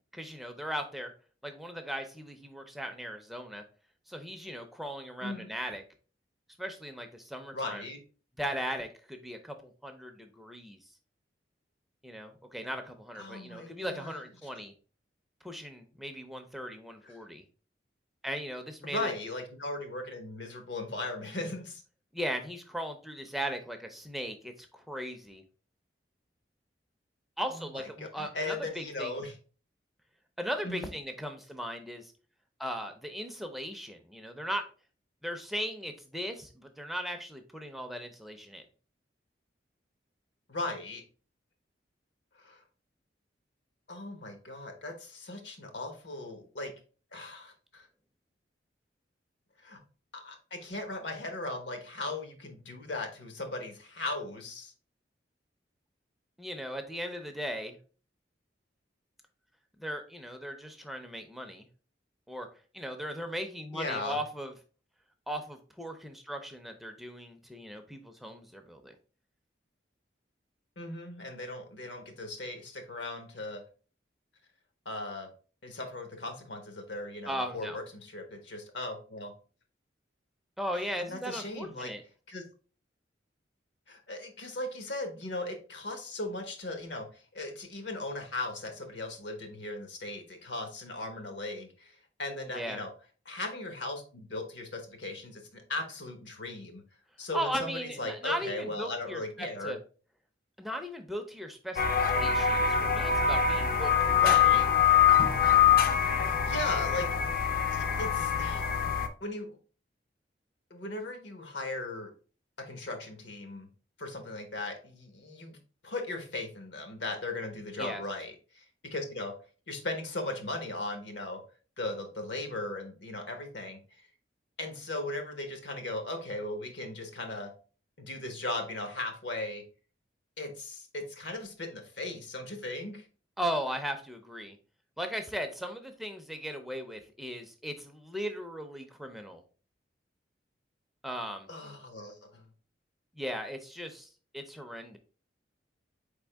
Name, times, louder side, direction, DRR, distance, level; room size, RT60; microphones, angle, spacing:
voice 1, 0.1-1.1 1.4-3.6 4.1-5.8 6.6-7.8 8.4-10.8 12.0-14.7 15.4-17.4 18.2-19.1 22.1-25.4 27.4-29.2 30.4-32.1 32.6-34.6 35.2-38.6 56.4-57.8 59.8-61.7 62.3-62.5 62.7-64.5 65.3-68.9 77.3-77.8 80.6-82.0 92.5-92.8 97.3-99.8 100.6-104.6 117.8-118.0 133.4-134.6 135.0-139.4 141.0-141.5 143.2-144.1 144.3-145.0, equal, ahead, 5 dB, 0.4 m, -37 dB
voice 2, 7.5-8.0 13.2-14.2 17.0-17.2 18.8-21.8 27.5-29.3 30.6-30.9 40.5-41.0 42.4-42.6 43.9-46.7 47.1-47.9 49.6-49.8 50.1-54.7 63.7-64.2 70.8-73.6 74.8-75.3 75.6-79.3 80.7-81.9 82.3-82.4 83.9-87.1 87.3-91.9 92.2-92.9 93.3-96.8 97.2-99.7 104.2-104.6 106.2-107.1 107.7-108.7 109.2-109.6 110.7-112.1 112.6-113.7 114.0-115.6 115.8-119.3 119.7-121.4 121.8-123.8 124.6-127.5 128.0-129.6 130.4-133.0 141.5-142.4, left 2 dB, 75° left, 5 dB, 1.0 m, -38 dB
sound 1, 101.8-109.1, left 8 dB, 50° left, 0.5 m, -24 dB
4.4 x 3.5 x 3.3 m, 0.38 s
head